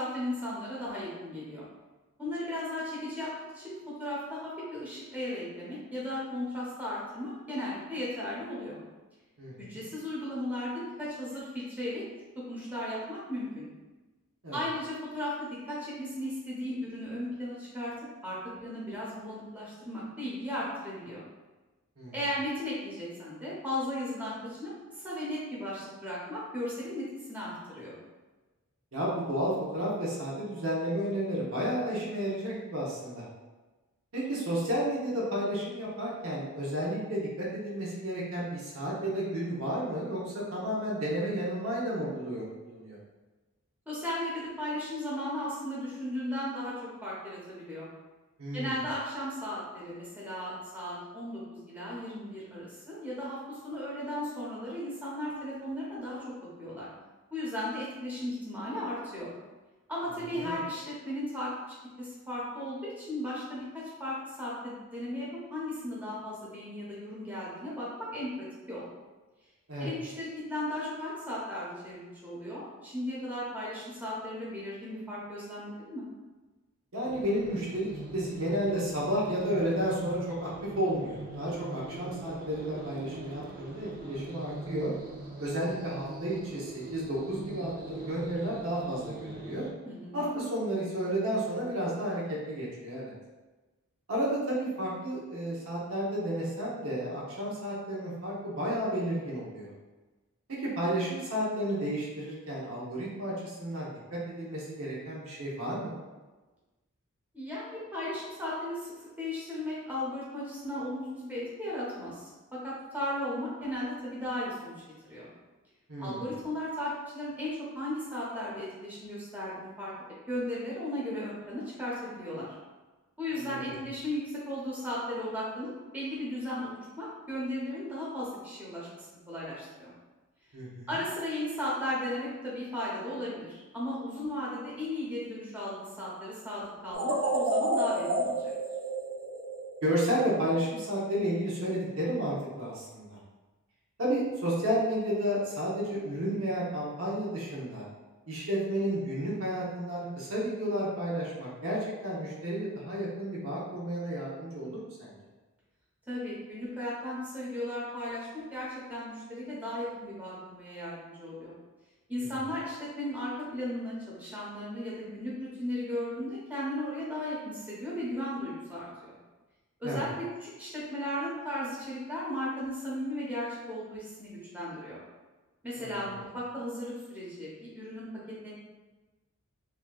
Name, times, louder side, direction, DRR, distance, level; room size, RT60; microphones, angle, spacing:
voice 1, 0.0-1.7 2.2-3.7 4.0-8.8 9.6-12.0 12.5-13.7 14.5-17.9 18.2-21.2 22.1-27.9 43.9-46.7 47.0-47.9 48.5-56.2 56.6-56.9 57.3-59.3 59.9-61.5 62.0-68.3 68.7-68.8 69.8-76.1 89.8-90.3 107.3-108.9 109.2-114.7 115.0-115.3 116.0-119.9 120.3-122.5 123.2-126.7 127.0-129.9 130.9-138.4 156.1-161.5 162.1-169.2 169.8-175.0 175.6-177.5 177.7-178.5, left 1 dB, 10° right, -7 dB, 0.9 m, -36 dB
voice 2, 9.4-9.8 14.4-14.6 22.0-22.2 28.9-33.2 34.1-43.0 48.4-48.7 60.3-60.6 69.7-69.9 76.9-84.9 85.4-89.6 90.1-93.1 94.1-99.7 100.6-105.9 115.9-116.2 123.4-123.8 130.5-130.9 139.8-143.2 144.0-147.9 148.3-155.2 162.2-162.3 169.8-170.0 175.8-176.1, equal, 70° right, -5 dB, 1.0 m, -32 dB
sound 1, 77.1-89.7, right 2 dB, 40° right, 0.5 m, -43 dB
sound 2, 136.9-140.1, right 1 dB, 90° right, 0.7 m, -30 dB
4.2 x 2.8 x 2.4 m, 1.2 s
head